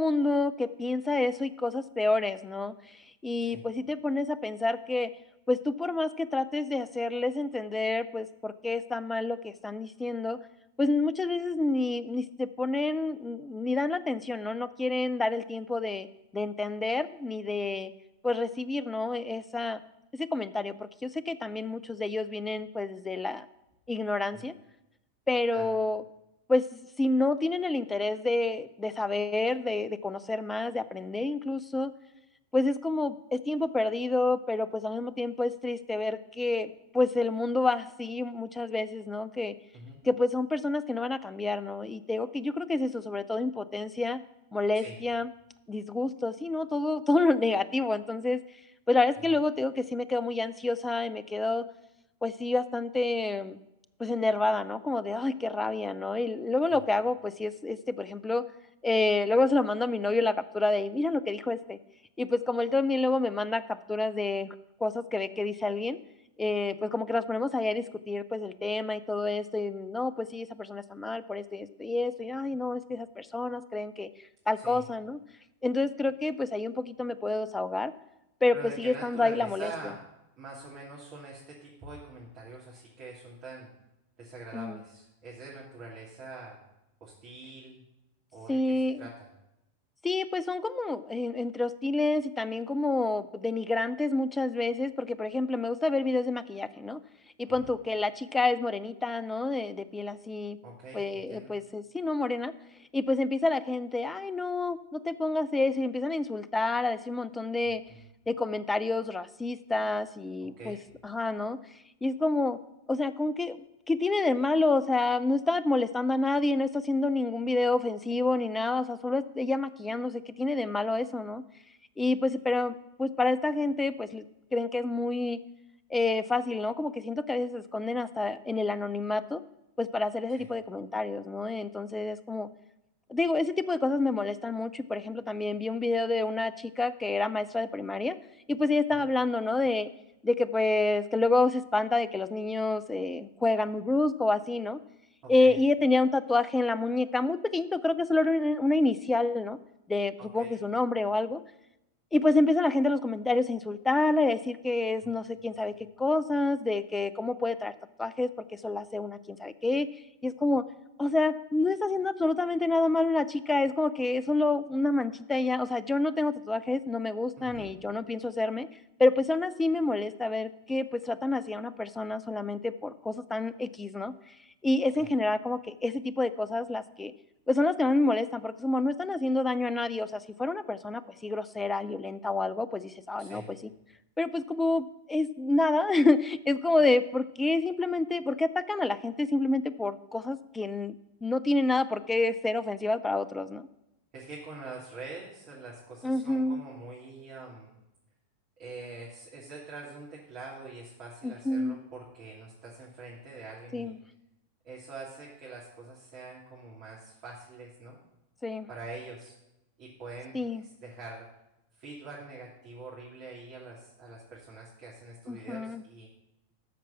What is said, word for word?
mundo que piensa eso y cosas peores, ¿no? Y Sí, pues sí te pones a pensar que, pues tú por más que trates de hacerles entender, pues por qué está mal lo que están diciendo, pues muchas veces ni, ni se ponen, ni dan la atención, ¿no? No quieren dar el tiempo de, de entender ni de, pues recibir, ¿no? Esa, ese comentario, porque yo sé que también muchos de ellos vienen pues desde la sí, ignorancia, claro, pero, pues, si no tienen el interés de de saber, de de conocer más, de aprender incluso, pues, es como es tiempo perdido, pero, pues, al mismo tiempo es triste ver que, pues, el mundo va así muchas veces, ¿no? Que ujú, que, pues, son personas que no van a cambiar, ¿no? Y te digo que yo creo que es eso, sobre todo impotencia, sí, molestia, disgusto, sí, ¿no? Todo todo lo negativo. Entonces, pues, la verdad es que ujú, luego te digo que sí me quedo muy ansiosa y me quedo, pues sí, bastante pues, enervada, ¿no? Como de: "Ay, qué rabia", ¿no? Y luego lo que hago, pues sí es, este, por ejemplo, eh, luego se lo mando a mi novio la captura de: "Mira lo que dijo este". Y, pues, como él también luego me manda capturas de cosas que ve que dice alguien, eh, pues, como que nos ponemos ahí a discutir, pues, el tema y todo esto, y no, pues sí, esa persona está mal por esto y esto y esto, y ay, no, es que esas personas creen que tal sí. cosa, ¿no? Entonces, creo que, pues, ahí un poquito me puedo desahogar, pero, Pero, pues, ¿de qué sigue estando ahí la molestia. naturaleza más o menos son este tipo de comentarios así que son tan Ujú. desagradables? ¿Es de naturaleza hostil o de qué se Sí. trata? Sí, pues son como en entre hostiles y también como denigrantes muchas veces, porque, por ejemplo, me gusta ver videos de maquillaje, ¿no? Y pon Ujú, tú que la chica es morenita, ¿no? De de piel así, okey, pue entiendo. pues, eh, sí, ¿no? Morena. Y pues empieza la gente: "Ay, no, no te pongas eso", y empiezan a insultar, a decir un montón de Ujú, de comentarios racistas y, okey, pues, ajá, ¿no? Y es como, o sea, ¿con qué qué tiene de malo? O sea, no está molestando a nadie, no está haciendo ningún video ofensivo ni nada, o sea, solo es ella maquillándose, ¿qué tiene de malo eso, no? Y, pues, pero, pues, para esta gente, pues, l creen que es muy, eh, fácil, ¿no? Como que siento que a veces se esconden hasta en el anonimato, pues, para hacer ese tipo sí, de comentarios, ¿no? Entonces, es como, digo, ese tipo de cosas me molestan mucho y, por ejemplo, también vi un video de una chica que era maestra de primaria y, pues, ella estaba ujú, hablando, ¿no? De de que, pues, que luego se espanta de que los niños, eh, juegan muy brusco o así, ¿no? Eh, okey, y ella tenía un tatuaje en la muñeca muy pequeñito, creo que solo era una una inicial, ¿no? De, supongo que okey, su nombre o algo. Y pues empieza la gente en los comentarios a insultarla y a decir que es no sé quién sabe qué cosas, de que cómo puede traer tatuajes porque eso la hace una quién sabe qué. Y es como, o sea, no está haciendo absolutamente nada malo la chica, es como que es solo una manchita y ya. O sea, yo no tengo tatuajes, no me gustan ujú, y yo no pienso hacerme, pero pues aún así me molesta ver que pues tratan así a una persona solamente por cosas tan X, ¿no? Y es en sí, general como que ese tipo de cosas las que pues son las que más me molestan, porque es como, no están haciendo daño a nadie, o sea, si fuera una persona, pues sí, grosera, violenta o algo, pues dices: "Ay, no, sí, pues sí". Pero, pues, como es nada, es como de, ¿por qué simplemente por qué atacan a la gente simplemente por cosas que n no tienen nada por qué ser ofensivas para otros, ¿no? es que con las redes las cosas Ujú, son como muy, am, es es detrás de un teclado y es fácil ujú, hacerlo porque no estás enfrente de alguien y sí, eso hace que las cosas sean como más fáciles, ¿no? sí, Para ellos y pueden sí, s dejar feedback negativo horrible ahí a las a las personas que hacen estos videos ujú. y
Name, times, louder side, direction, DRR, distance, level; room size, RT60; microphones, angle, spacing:
voice 1, 0.0-5.1 5.5-10.4 10.8-16.1 16.3-17.9 18.2-19.8 20.1-23.5 23.9-24.5 25.3-26.0 26.5-31.9 32.5-39.5 40.0-44.2 44.5-45.3 45.7-48.4 48.9-51.6 52.2-53.6 54.0-58.4 58.8-61.8 62.2-64.5 64.8-66.0 66.4-74.1 74.5-75.2 75.6-77.9 78.4-79.7 84.5-84.8 88.5-89.1 90.0-97.0 97.4-100.6 100.9-102.5 102.9-107.8 108.3-110.8 111.0-111.6 112.0-112.6 112.9-121.4 122.0-125.4 125.9-129.4 129.8-132.5 133.1-138.2 138.5-139.9 140.2-144.8 145.3-149.6 149.9-151.4 152.1-157.7 158.0-159.9 160.2-160.6 161.0-168.7 169.0-174.4 174.6-177.1 177.5-183.7 184.2-190.9 191.2-193.7 196.0-196.6 201.2-201.8 203.7-204.0 208.4-208.7 210.3-210.6 215.3-215.8, left 3 dB, 10° left, 13 dB, 0.5 m, -28 dB
voice 2, 78.5-80.0 80.4-83.7 84.2-86.6 87.0-87.8 88.3-89.1 97.5-97.7 100.6-101.5 107.9-108.0 110.6-110.8 130.3-130.5 138.9-139.0 145.2-145.5 150.2-150.5 155.0-155.1 167.4-167.7 175.0-175.1 183.2-183.5 194.1-197.7 198.6-203.9 204.6-208.0 208.7-209.4 209.8-211.3 211.8-216.1, right 3 dB, 40° right, -5 dB, 2.9 m, -44 dB
13.5 x 4.7 x 5.8 m, 0.88 s
figure-of-eight pair, 90°, 0 cm